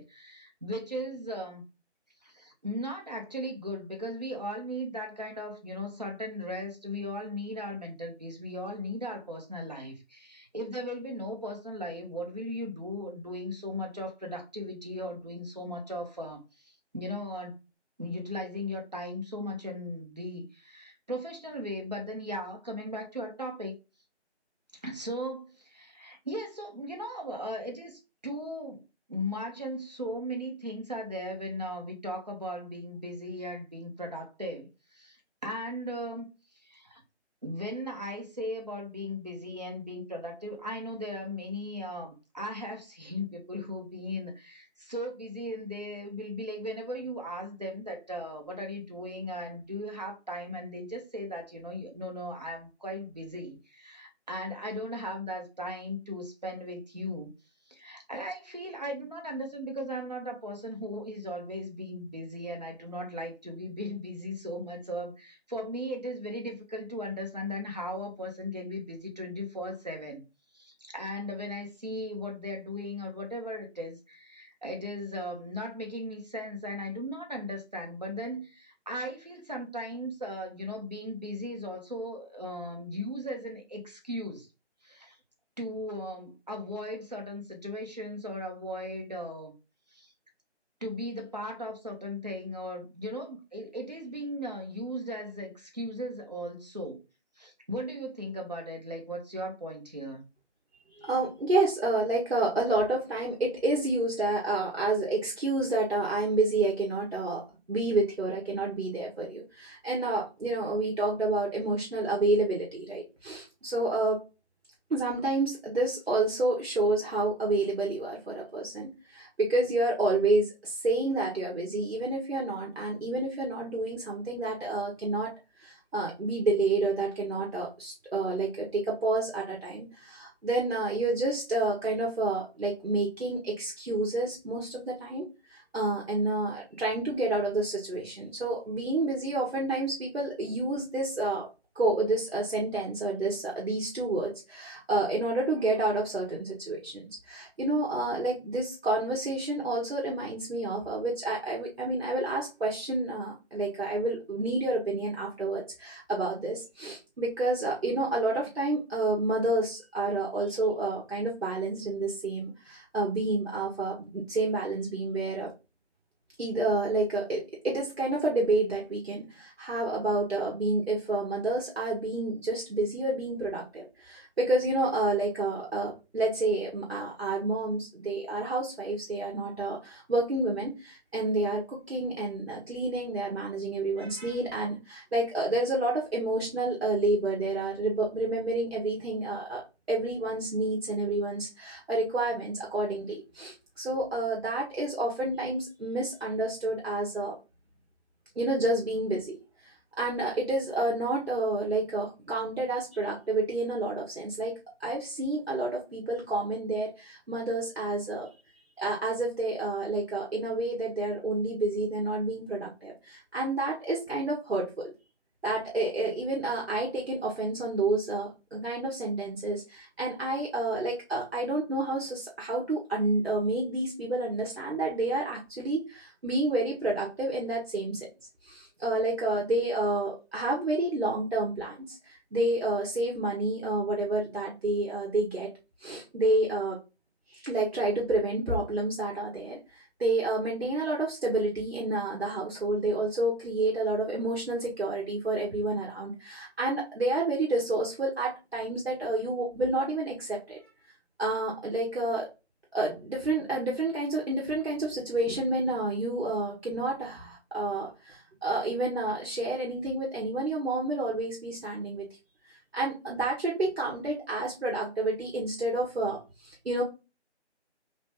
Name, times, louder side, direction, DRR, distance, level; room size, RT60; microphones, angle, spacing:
voice 1, 0.0-1.6 2.2-17.6 18.0-23.7 24.8-28.8 29.1-35.2 35.4-36.3 36.6-37.0 37.4-57.3 57.7-70.2 70.5-84.5 84.8-85.2 85.6-89.5 89.9-90.1 90.8-97.0 97.4-100.2, equal, 35° right, 1 dB, 0.8 m, -37 dB
voice 2, 101.0-107.4 107.7-114.2 114.9-125.3 125.6-141.5 141.7-165.5 166.4-189.6 189.9-197.4 198.4-199.4 200.0-204.5 204.8-208.3 208.8-214.9 215.4-228.1 228.4-235.5 235.8-236.8 237.3-250.6 251.2-252.3 252.7-262.1 262.7-266.8, right 2 dB, 60° right, -2 dB, 1.0 m, -29 dB
3.2 x 3.1 x 3.0 m, 0.28 s
figure-of-eight pair, 180°, 35 cm